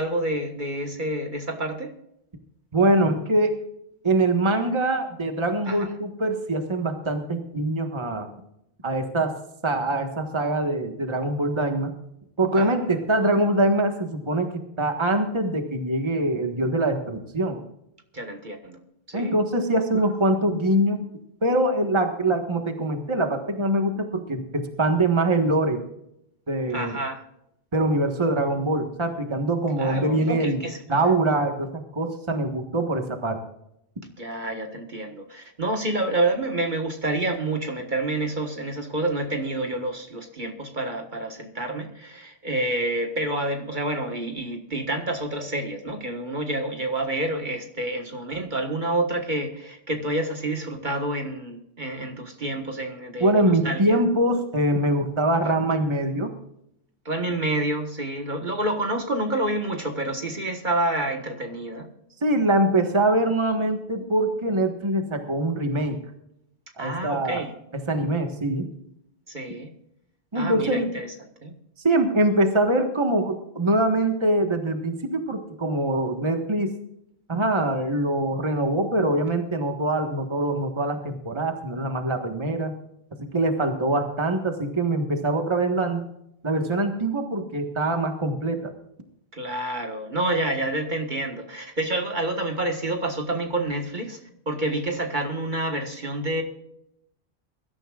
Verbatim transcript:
algo de, de, ese, de esa parte? Bueno, es que en el manga de Dragon Ball Super sí hacen bastantes guiños a, a, esta, sa- a esa saga de, de Dragon Ball Daima. Porque obviamente esta Dragon Ball Daima se supone que está antes de que llegue el dios de la destrucción. Ya te entiendo. Sí. Entonces sí hacen unos cuantos guiños, pero en la, la- como te comenté, la parte que más me gusta es porque expande más el lore de, Ajá, del universo de Dragon Ball, o sea, explicando como dónde claro. No, viene que, que el es... Aura y todas esas cosas, o sea, me gustó por esa parte. Ya, ya te entiendo. No, sí, la, la verdad me, me- me gustaría mucho meterme en esos, en esas cosas. No he tenido yo los, los tiempos para, para sentarme. Eh, pero, adem- o sea, bueno, y, y- y tantas otras series, ¿no? Que uno llegó, llegó a ver este, en su momento. ¿Alguna otra que, que tú hayas así disfrutado en, en, en tus tiempos en- de, Bueno, de en mis nostalgia? tiempos eh, me gustaba Ranma y medio. Rami en medio, sí. Lo, lo, lo conozco, nunca lo vi mucho, pero sí, sí estaba entretenida. Sí, la empecé a ver nuevamente porque Netflix le sacó un remake a, esa, Ah, ok. a ese anime, sí. Sí. Ah, mira, Entonces, interesante. sí, em- empecé a ver como nuevamente desde el principio porque como Netflix, ajá, lo renovó, pero obviamente no todas, no todos, no todas las temporadas, sino nada más la primera, así que le faltó bastante, así que me empezaba otra vez la, la versión antigua porque estaba más completa. Claro, no, ya, ya te te entiendo. De hecho, algo, algo también parecido pasó también con Netflix, porque vi que sacaron una versión de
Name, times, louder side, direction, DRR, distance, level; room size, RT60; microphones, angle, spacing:
voice 1, 0.0-1.9 5.7-5.9 12.6-12.8 18.1-18.8 19.1-19.3 26.7-27.2 29.8-30.8 34.2-53.8 57.1-61.9 66.8-67.5 69.3-69.7 70.3-71.1 71.4-71.5 89.3-94.2 94.5-96.4, right 1 dB, 45° right, 4 dB, 1.7 m, -28 dB
voice 2, 2.7-3.6 4.0-8.3 8.8-9.3 9.6-11.9 12.4-14.5 14.8-17.6 19.1-21.0 21.4-25.8 26.5-27.0 27.7-30.6 30.9-33.4 53.2-56.3 62.2-66.0 66.8-67.4 67.9-68.7 70.3-70.9 71.8-76.7 77.3-82.7 83.3-86.0 86.4-88.7, right 1 dB, 25° right, 4 dB, 1.6 m, -23 dB
23.0 x 13.0 x 2.5 m, 0.77 s
omnidirectional pair, 1.1 m